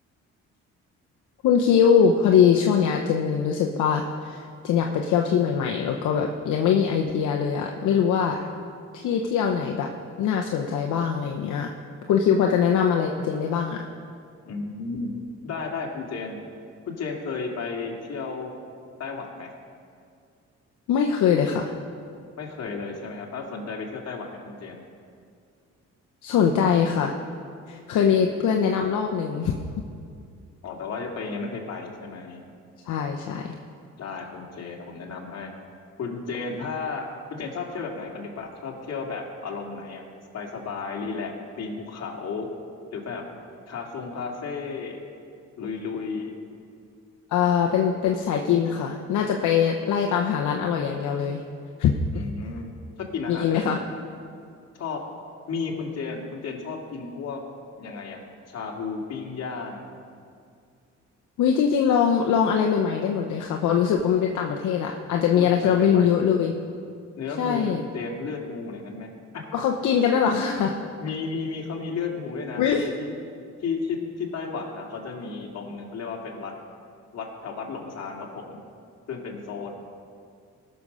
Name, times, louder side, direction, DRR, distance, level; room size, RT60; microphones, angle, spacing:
voice 1, 1.4-8.5 8.9-9.9 10.2-11.7 12.1-13.8 20.9-21.7 26.2-27.1 27.7-29.6 32.9-33.5 47.3-51.4 51.8-51.9 53.3-53.8 61.4-66.5 67.4-67.8 69.5-70.7 72.6-72.9, left 7 dB, 80° left, 2 dB, 0.9 m, -22 dB
voice 2, 14.5-15.1 15.4-16.4 16.9-18.6 19.0-19.5 22.4-24.8 28.1-28.3 30.6-32.4 34.0-35.5 36.0-40.0 40.3-42.5 42.9-43.2 43.7-45.0 45.6-46.3 52.1-52.7 53.1-53.8 54.8-55.0 55.5-57.4 57.8-58.2 58.5-59.9 65.4-66.1 67.2-69.5 70.2-70.3 70.7-72.6 73.0-73.1 73.6-76.5 77.1-78.6 79.1-79.7, left 4 dB, 55° left, 0 dB, 2.4 m, -33 dB
19.0 x 6.6 x 5.5 m, 2.3 s
cardioid pair, 90°, 30 cm